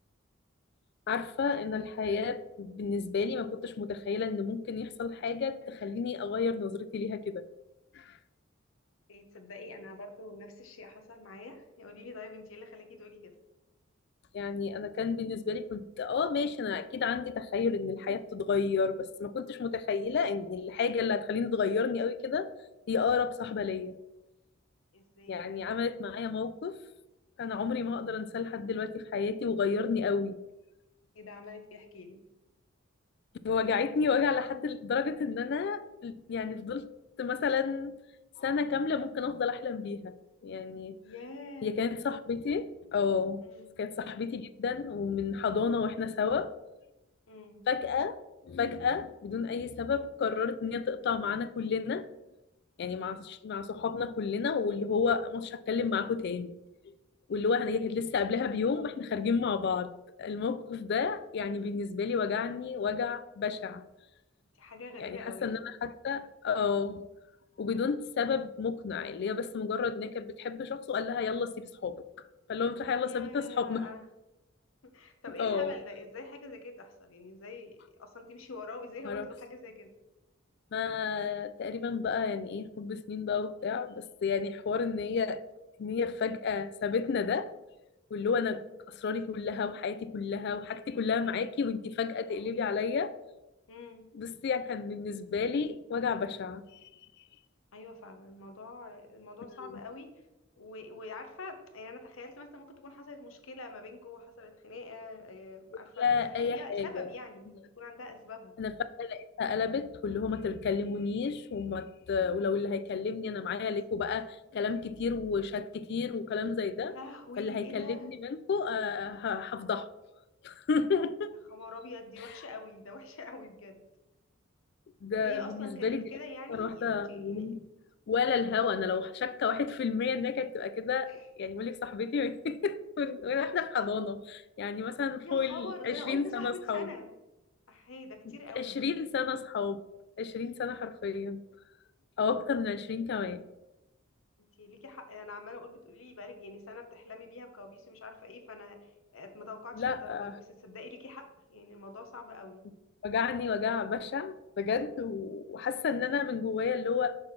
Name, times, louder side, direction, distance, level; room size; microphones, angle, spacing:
voice 1, 1.1-7.5 7.9-8.2 14.3-22.5 22.9-24.0 25.3-26.8 27.4-30.4 33.4-36.9 37.2-38.0 38.4-40.2 40.4-41.0 41.6-43.4 43.8-46.5 47.7-48.1 48.4-52.0 52.8-56.6 57.3-59.9 60.2-63.8 65.0-67.0 67.6-72.0 72.5-73.9 75.4-75.7 79.0-79.3 80.7-85.4 85.8-87.5 88.1-93.1 94.1-96.6 99.6-99.8 106.0-107.1 108.6-117.0 117.4-119.9 120.4-121.3 125.0-126.0 126.5-127.6 128.1-136.9 138.6-139.8 140.2-141.4 142.2-143.4 149.8-150.3 153.0-157.2, left 5 dB, 55° left, 0.3 m, -31 dB
voice 2, 9.1-13.3 24.9-25.5 31.1-32.2 41.0-41.7 43.4-43.8 47.3-47.6 64.6-65.6 73.0-74.0 74.8-79.9 92.2-92.7 93.7-94.1 97.7-100.1 100.6-108.5 116.8-118.1 121.5-123.8 125.1-127.5 131.0-131.3 135.2-137.1 137.7-138.8 144.4-152.6, left 3 dB, 80° left, 0.9 m, -46 dB
6.2 x 5.6 x 3.2 m
head